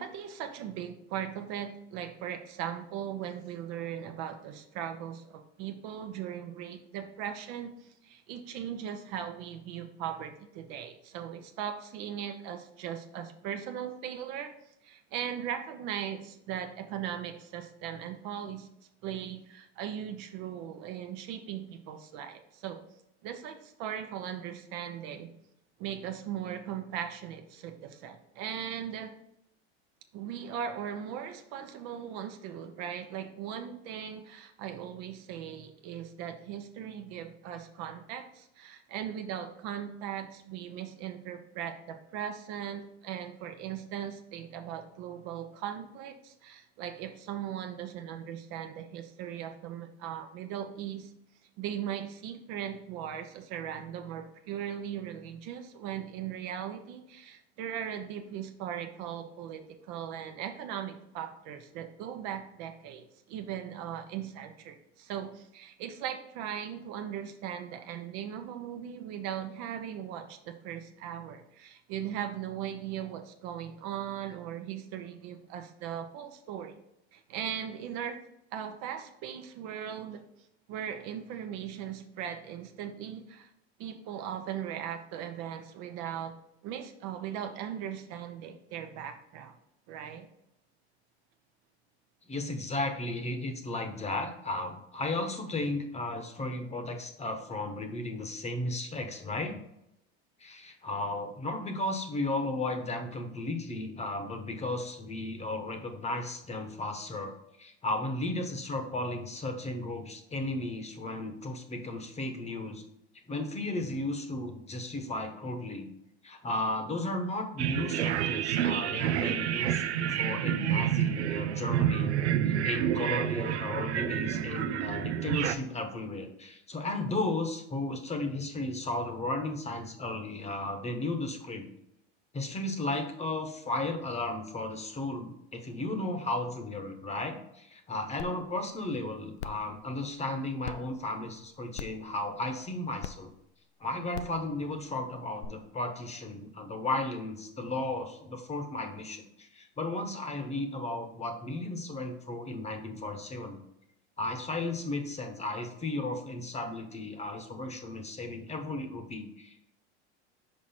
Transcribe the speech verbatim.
Empathy is such a big part of it. Like, for example, when we learn about the struggles of people during Great Depression, it changes how we view poverty today. So we stop seeing it as just as personal failure and recognize that economic system and policies play a huge role in shaping people's lives. So this like historical understanding make us more compassionate citizen and we are or more responsible ones too, right? Like one thing I always say is that history give us context, and without context we misinterpret the present. And for instance, think about global conflicts. Like if someone doesn't understand the history of the uh, Middle East, they might see current wars as a random or purely religious, when in reality there are deep historical, political, and economic factors that go back decades, even uh, in centuries. So it's like trying to understand the ending of a movie without having watched the first hour. You'd have no idea what's going on, or history give us the full story. And in our uh, fast-paced world where information spread instantly, people often react to events without mis- uh, without understanding their background, right? Yes, exactly. It- It's like that. Um, I also think uh, story protects uh, from repeating the same mistakes, right? Uh, not because we all avoid them completely, uh, but because we all recognize them faster. Uh, when leaders start calling certain groups enemies, when truth becomes fake news, when fear is used to justify crudely, uh, those are not new strategies. Uh, they have been used before in Nazi uh, Germany, in colonial uh, regimes, in uh, dictatorship everywhere. So, and those who studied history saw the warning signs early. Uh, they knew the script. History is like a fire alarm for the soul if you know how to hear it, right? Uh, and on a personal level, um, understanding my own family's history changed how I see myself. My grandfather never talked about the partition, uh, the violence, the laws, the forced migration. But once I read about what millions went through in nineteen forty-seven, uh, silence made sense. Uh, his fear of instability, uh, his aversion in saving every rupee.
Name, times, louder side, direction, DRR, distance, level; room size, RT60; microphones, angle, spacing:
voice 1, 0.0-14.5 14.8-18.7 19.0-22.8 23.2-25.3 25.8-29.1 30.1-51.1 51.6-76.7 77.1-78.2 78.5-80.2 80.7-83.5 83.8-89.5 89.9-90.3, right 9 dB, 55° right, 6 dB, 0.9 m, -39 dB
voice 2, 92.3-99.5 100.4-112.8 113.3-115.9 116.2-122.1 122.4-131.7 132.3-143.3 143.8-153.6 154.2-159.7, left 2 dB, 20° left, 6 dB, 1.0 m, -34 dB
sound 1, 117.6-125.6, right 10 dB, 90° right, 0.5 m, -29 dB
sound 2, 138.2-138.3 138.8-138.9 139.4-139.6 140.6-140.7 141.7-142.0 143.0-143.1 144.1-144.4 145.4-145.5, left 10 dB, 80° left, 0.5 m, -38 dB
5.8 x 4.7 x 4.3 m, 0.80 s
hypercardioid pair, 105°, 33 cm